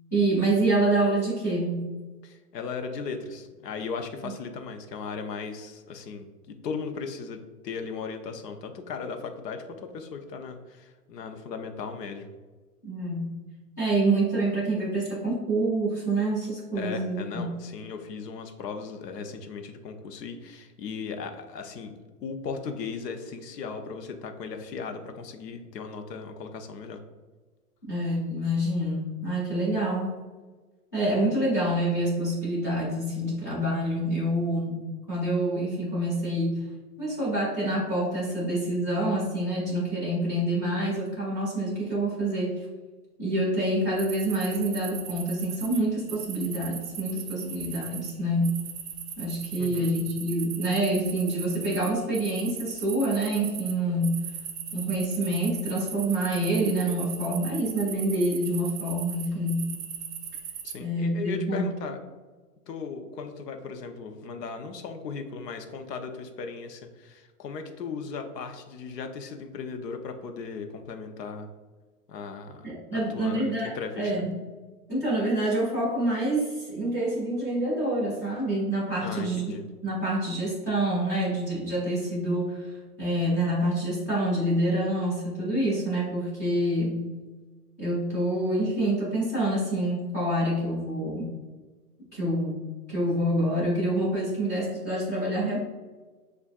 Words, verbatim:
E, mas e ela dá aula de quê? Ela era de letras. Aí eu acho que facilita mais, que é uma área mais, assim, que todo mundo precisa ter ali uma orientação, tanto o cara da faculdade quanto a pessoa que está na, na- no fundamental médio. É, é, e muito também para quem vai prestar concurso, né? Essas coisas. É, é, não, Então. sim, eu fiz umas provas eh, recentemente de concurso e, e a- assim, o português é essencial para você estar com ele afiado para conseguir ter uma nota, uma colocação melhor. É, imagino. Ai, que legal. É, é muito legal, né, ver as possibilidades, assim, de trabalho. Eu, quando eu, enfim, comecei, começou a bater na porta essa decisão, assim, né, de não querer empreender mais, eu ficava, nossa, mas o que que eu vou fazer? E eu tenho cada vez mais me dado conta, assim, que são muitas possibilidades, muitas possibilidades, né? Acho que a Uhum. gente, né, enfim, de você pegar uma experiência sua, né, enfim, um, um conhecimento, transformar ele, né, numa forma, é isso, né, vender ele de uma forma, enfim. Sim, e e eu ia te perguntar, tu, quando tu vai, por exemplo, mandar não só um currículo, mas contar da tua experiência, como é que tu usa a parte de já ter sido empreendedora para poder complementar a, a Na, na tua verdade, entrevista? é. Então, na verdade, eu foco mais em ter sido empreendedora, sabe? Na parte Ah, de, entendi. na parte de gestão, né? De, de já ter sido, é, né, na parte de gestão, de liderança, tudo isso, né? Porque eu tô, enfim, tô pensando, assim, qual área que eu vou, que eu, que eu vou agora. Eu queria alguma coisa que me desse possibilidade de trabalhar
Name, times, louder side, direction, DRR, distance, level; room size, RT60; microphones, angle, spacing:
voice 1, 0.1-1.8 4.2-4.3 12.8-13.4 13.8-17.5 27.9-30.1 30.9-36.7 37.0-42.7 43.2-48.6 49.2-54.2 54.7-59.7 60.8-61.7 72.6-74.4 74.9-79.6 79.8-82.7 83.0-87.1 87.8-91.4 92.1-92.6 92.9-95.6, right 1 dB, 10° left, -10 dB, 0.4 m, -27 dB
voice 2, 2.2-12.3 16.8-21.9 22.2-27.0 49.6-50.0 60.6-62.0 62.7-71.5 72.1-74.3 79.0-79.7, left 5 dB, 85° left, 6 dB, 0.8 m, -37 dB
sound 1, 44.0-45.8 46.1-48.1 48.4-53.7 54.0-60.7, right 8 dB, 50° right, 0.5 m, -38 dB
7.0 x 2.5 x 2.3 m, 1.3 s
hypercardioid pair, 165°, 47 cm